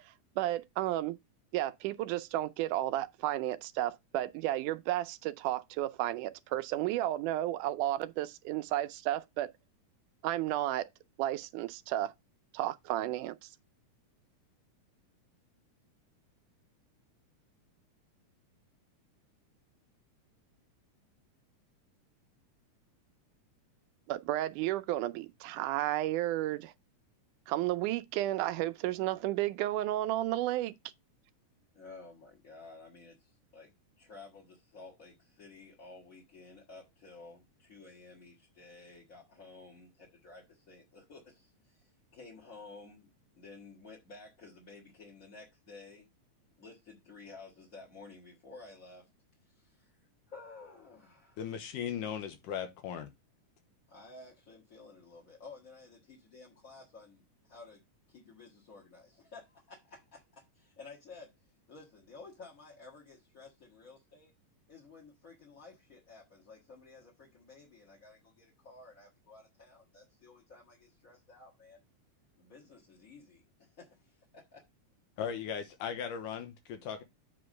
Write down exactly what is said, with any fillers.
But um, yeah, people just don't get all that finance stuff. But yeah, you're best to talk to a finance person. We all know a lot of this inside stuff, but I'm not licensed to talk finance. But Brad, you're going to be tired come the weekend. I hope there's nothing big going on on the lake. Oh my God. I mean, it's like traveled to Salt Lake City all weekend up till two a.m. each day, got home, had to drive to Saint Louis, came home, then went back because the baby came the next day, listed three houses that morning before I left. The machine known as Brad Korn. I actually am feeling it a little bit. Oh, and then I had to teach a damn class on how to keep your business organized. And I said, listen, the only time I ever get stressed in real estate is when the freaking life shit happens. Like somebody has a freaking baby and I got to go get a car and I have to go out of town. That's the only time I get stressed out, man. The business is easy. All right, you guys, I got to run. Good talking.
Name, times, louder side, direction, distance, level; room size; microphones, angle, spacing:
voice 1, 0.4-1.2 1.5-9.5 10.2-10.9 11.2-12.1 12.5-13.5 24.1-26.7 27.5-30.7, right 14 dB, 80° right, 2.0 m, -32 dB
voice 2, 31.7-33.7 34.0-43.1 43.4-46.1 46.6-49.1 49.4-50.0 50.3-51.4 53.9-57.8 58.1-61.3 61.7-64.3 64.7-71.8 72.4-74.6, left 3 dB, 35° left, 1.5 m, -53 dB
voice 3, 51.4-53.1 75.2-77.0, left 8 dB, 80° left, 2.5 m, -37 dB
7.8 x 3.7 x 6.3 m
omnidirectional pair, 3.7 m